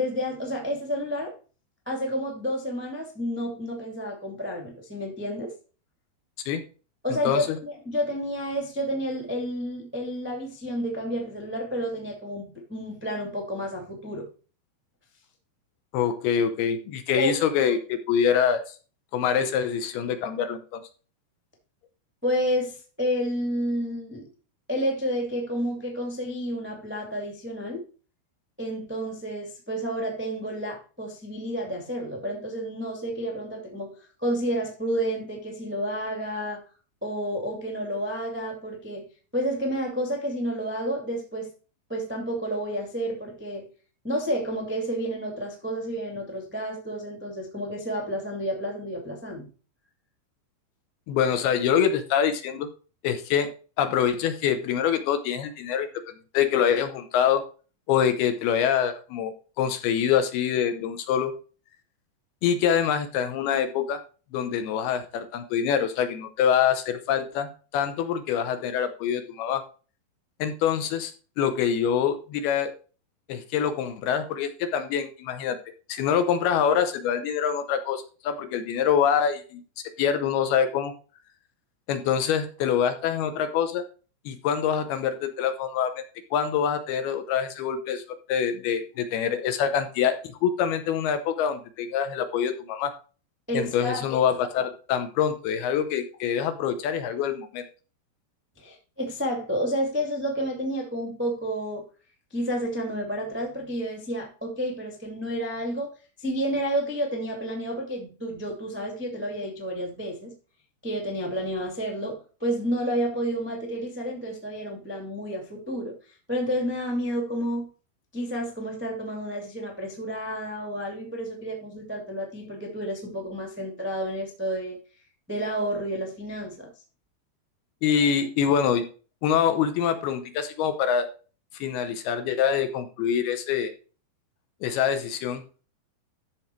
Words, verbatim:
Desde, o sea, este celular hace como dos semanas no, no pensaba comprármelo, ¿sí me entiendes? Sí, O sea, yo entonces, tenía, yo tenía, es, yo tenía el, el- el- la visión de cambiar de celular, pero tenía como un, pl- un plan un poco más a futuro. ok, ok. ¿Y qué hizo que, que pudieras tomar esa decisión de cambiarlo entonces? Pues el, el hecho de que como que conseguí una plata adicional, entonces pues ahora tengo la posibilidad de hacerlo, pero entonces no sé, quería preguntarte cómo consideras prudente que si lo haga o, o que no lo haga, porque pues es que me da cosa que si no lo hago, después pues tampoco lo voy a hacer porque no sé, como que se vienen otras cosas, se vienen otros gastos, entonces como que se va aplazando y aplazando y aplazando. Bueno, o sea, yo lo que te estaba diciendo es que aproveches que primero que todo tienes el dinero independiente de que lo hayas juntado o de que te lo hayas como conseguido así de, de un solo y que además estás en una época donde no vas a gastar tanto dinero, o sea, que no te va a hacer falta tanto porque vas a tener el apoyo de tu mamá. Entonces, lo que yo diría es que lo compras, porque es que también, imagínate, si no lo compras ahora, se te va el dinero en otra cosa, o sea, porque el dinero va y se pierde, uno no sabe cómo. Entonces, te lo gastas en otra cosa y ¿cuándo vas a cambiarte de teléfono nuevamente? ¿Cuándo vas a tener otra vez ese golpe de suerte de, de, de tener esa cantidad? Y justamente en una época donde tengas el apoyo de tu mamá. Entonces, eso no va a Exacto. pasar tan pronto, es algo que, que debes aprovechar, es algo del momento. Exacto, o sea, es que eso es lo que me tenía como un poco quizás echándome para atrás porque yo decía, ok, pero es que no era algo, si bien era algo que yo tenía planeado, porque tú, yo, tú sabes que yo te lo había dicho varias veces, que yo tenía planeado hacerlo, pues no lo había podido materializar, entonces todavía era un plan muy a futuro, pero entonces me daba miedo como quizás como estar tomando una decisión apresurada o algo y por eso quería consultártelo a ti porque tú eres un poco más centrado en esto de, del ahorro y de las finanzas. Y, y bueno, una última preguntita así como para finalizar ya de concluir ese, esa decisión.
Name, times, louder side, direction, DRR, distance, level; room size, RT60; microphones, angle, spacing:
voice 1, 0.0-1.3 1.8-5.5 7.0-14.3 17.2-17.3 22.2-24.3 24.7-27.8 28.6-36.6 37.0-39.1 39.3-41.5 41.9-43.7 44.0-49.5 93.5-94.4 98.6-101.8 102.3-105.9 106.2-110.3 110.8-115.9 116.3-117.6 118.1-124.8 125.3-126.7, equal, 10° right, -1 dB, 0.6 m, -30 dB
voice 2, 7.1-7.6 15.9-18.8 19.1-20.8 51.1-52.7 53.0-53.5 53.8-55.9 56.3-57.4 57.9-61.3 62.4-64.0 64.3-69.6 70.4-71.1 71.4-72.7 73.3-75.6 75.9-79.6 80.0-80.9 81.9-83.8 84.3-85.9 86.3-88.0 88.3-92.9 93.5-97.7 127.8-128.9 129.2-131.1 131.6-133.7 134.6-135.4, left 8 dB, 75° left, 9 dB, 2.6 m, -25 dB
13.0 x 4.7 x 4.5 m, 0.36 s
omnidirectional pair, 4.9 m